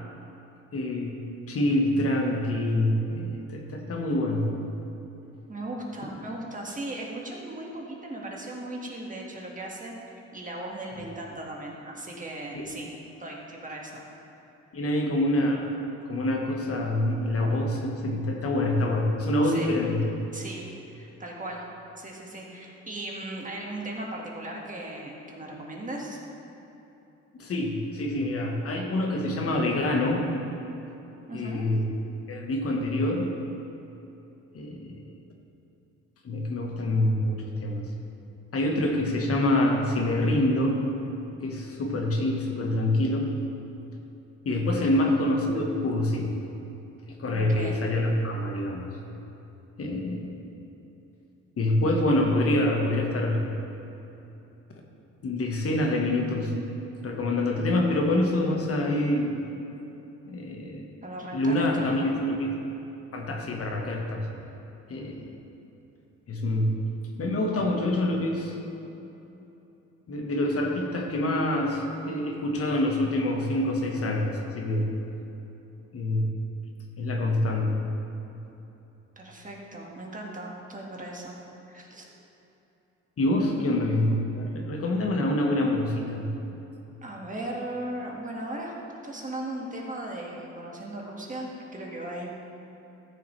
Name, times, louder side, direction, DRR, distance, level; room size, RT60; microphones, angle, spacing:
voice 1, 0.7-1.2 1.5-4.6 12.5-12.8 14.7-15.7 16.0-20.0 27.3-30.2 31.3-31.8 32.3-33.3 34.5-35.1 36.2-37.9 38.5-40.8 41.4-43.3 44.4-46.3 47.1-48.9 49.8-50.4 51.6-53.4 55.2-59.4 60.3-60.8 61.3-62.5 63.1-64.3 64.9-65.3 66.3-66.8 67.2-68.5 70.1-74.9 75.9-76.3 77.0-77.9 83.2-86.3, left 1 dB, 50° left, 1 dB, 1.3 m, -26 dB
voice 2, 5.5-9.9 10.3-12.9 13.2-14.0 19.4-19.7 20.3-21.6 22.0-26.2 31.3-31.7 44.7-45.2 47.3-47.8 61.0-62.2 79.2-81.3 81.7-82.1 87.0-88.8 89.0-92.3, right 1 dB, 25° right, -2 dB, 1.7 m, -37 dB
13.5 x 7.0 x 3.3 m, 3.0 s
cardioid pair, 90°, 30 cm